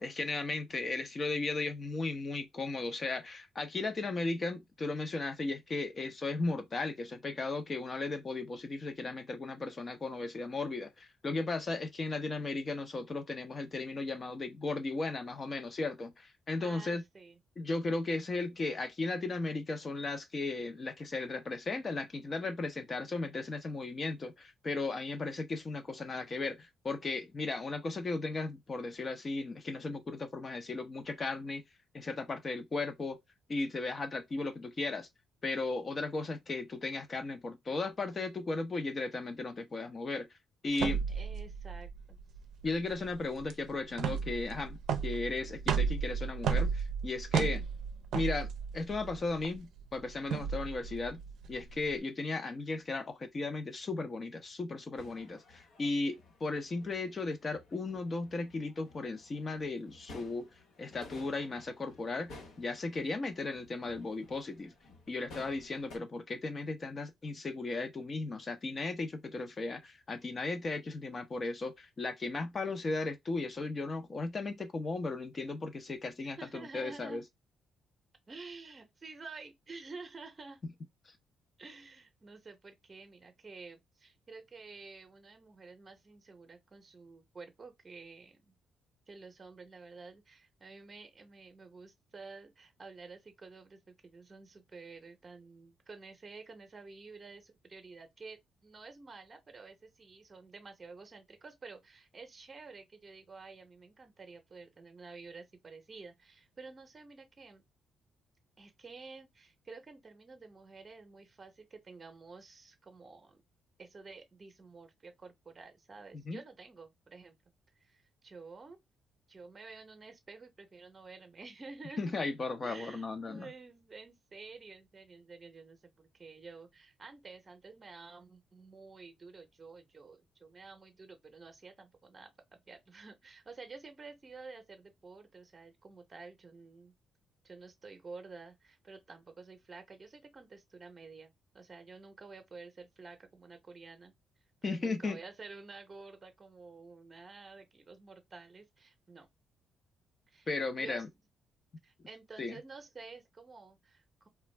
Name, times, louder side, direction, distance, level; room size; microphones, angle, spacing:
voice 1, 0.0-17.0 17.6-31.6 31.9-33.2 33.5-35.1 35.4-40.3 40.6-41.0 42.6-44.8 45.0-47.6 48.1-49.7 49.9-51.2 51.5-60.5 60.8-64.7 65.1-77.2 116.1-116.4 122.0-123.5 144.6-145.2 150.5-151.1 152.4-152.6, left 3 dB, 35° left, 0.6 m, -36 dB
voice 2, 16.6-17.4 41.1-42.2 76.2-77.2 78.3-80.6 81.6-88.5 89.1-107.6 108.6-113.4 113.8-117.4 117.8-118.8 119.3-122.1 122.6-132.3 132.7-136.9 137.4-144.1 144.6-149.3 150.3-150.5 150.8-151.1 151.8-154.3, right 4 dB, 30° right, 0.7 m, -51 dB
sound 1, 40.7-52.0, right 6 dB, 75° right, 0.5 m, -34 dB
sound 2, 55.0-66.0, left 2 dB, 80° left, 1.1 m, -55 dB
2.5 x 2.2 x 3.2 m
cardioid pair, 90°, 0 cm